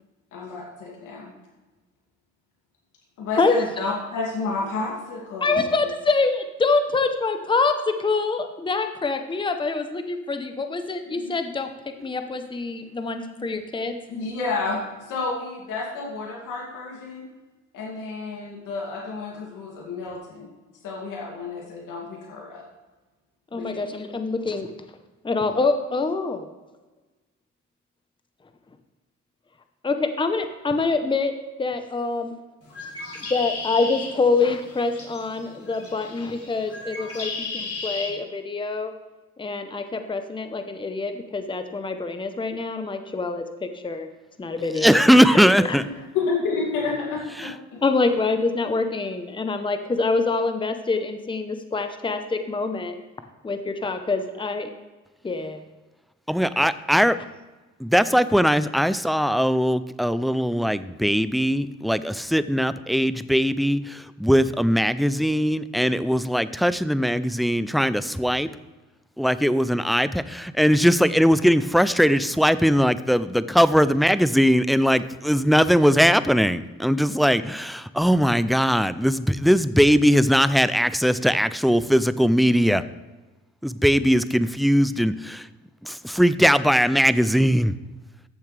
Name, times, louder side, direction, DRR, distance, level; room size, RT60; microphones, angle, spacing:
voice 1, 0.3-1.3 3.2-5.9 10.5-10.8 11.0-11.3 13.4-13.5 14.1-17.2 17.7-20.5 20.8-22.7 23.5-23.9 45.8-47.5, left 4 dB, 90° left, -3 dB, 2.5 m, -30 dB
voice 2, 3.4-3.9 5.4-11.7 12.0-14.0 23.5-24.7 25.2-26.5 29.8-32.3 33.3-38.9 39.4-44.1 44.4-45.8 47.8-52.9 53.4-54.7 55.2-55.6, left 3 dB, 15° left, 7 dB, 0.8 m, -25 dB
Bird, 32.6-38.1, left 3 dB, 50° left, 3.7 m, -35 dB
voice 3, 44.8-45.8 56.3-57.1 57.8-68.5 69.2-82.8 83.6-85.4 85.8-87.7, equal, ahead, 14 dB, 0.3 m, -20 dB
14.5 x 7.1 x 3.3 m, 1.2 s
cardioid pair, 90°, 30 cm